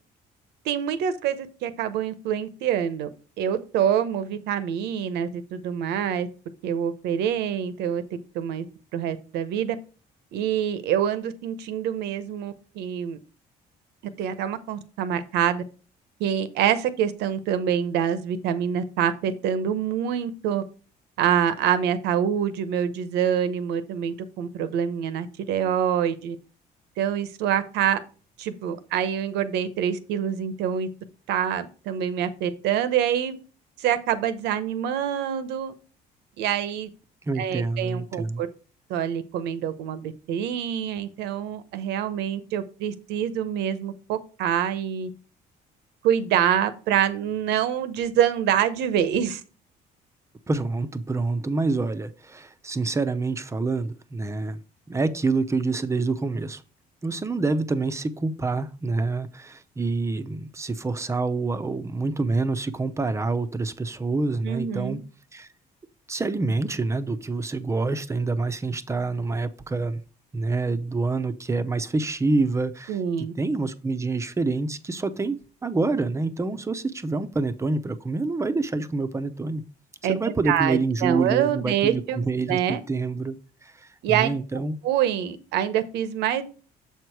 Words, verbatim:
Tem muitas coisas que acabam influenciando. Eu tomo vitaminas e tudo mais, porque eu operei, então eu tenho que tomar isso para o resto da vida. E eu ando sentindo mesmo que eu tenho até uma consulta marcada, que essa questão também das vitaminas está afetando muito a a minha saúde, o meu desânimo, eu também tô com um probleminha na tireoide, então isso aca tipo, aí eu engordei três quilos, então isso tá também me afetando, e aí você acaba desanimando, e aí, Eu eh, entendo, eu ganha um entendo. conforto ali comendo alguma besteirinha, então realmente eu preciso mesmo focar e cuidar pra não desandar de vez. Pronto, pronto. Mas olha, sinceramente falando, né, é aquilo que eu disse desde o começo. Você não deve também se culpar, né, e se forçar ou ou muito menos se comparar a outras pessoas, né, então Uhum. se alimente, né, do que você gosta, ainda mais que a gente tá numa época, né, do ano que é mais festiva, que Sim. tem umas comidinhas diferentes que só tem agora, né, então se você tiver um panetone pra comer, não vai deixar de comer o panetone. Você É não vai poder comer ele verdade. em Não, julho, eu não vai poder deixo, comer ele em né. setembro, E né, ainda então fui ainda fiz mais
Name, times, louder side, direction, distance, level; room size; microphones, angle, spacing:
voice 1, 0.6-3.1 3.4-6.3 6.6-8.0 8.3-8.6 8.9-9.8 10.3-13.2 14.2-15.6 16.2-20.6 21.2-26.4 27.0-28.0 28.4-30.9 31.3-33.4 33.8-35.7 36.4-36.9 37.4-38.5 38.9-45.1 46.0-49.4 64.4-65.0 72.9-73.3 80.0-80.2 80.5-82.2 82.5-82.8 84.0-84.3 84.8-86.4, right 9 dB, 85° right, 0.9 m, -26 dB
voice 2, 37.3-38.4 50.5-54.6 54.9-56.6 57.0-65.0 65.3-65.5 66.1-70.0 70.3-75.4 75.6-79.6 80.1-83.4 83.6-84.7, right 3 dB, 15° right, 0.7 m, -27 dB
7.3 x 4.6 x 4.6 m
cardioid pair, 110°, 17 cm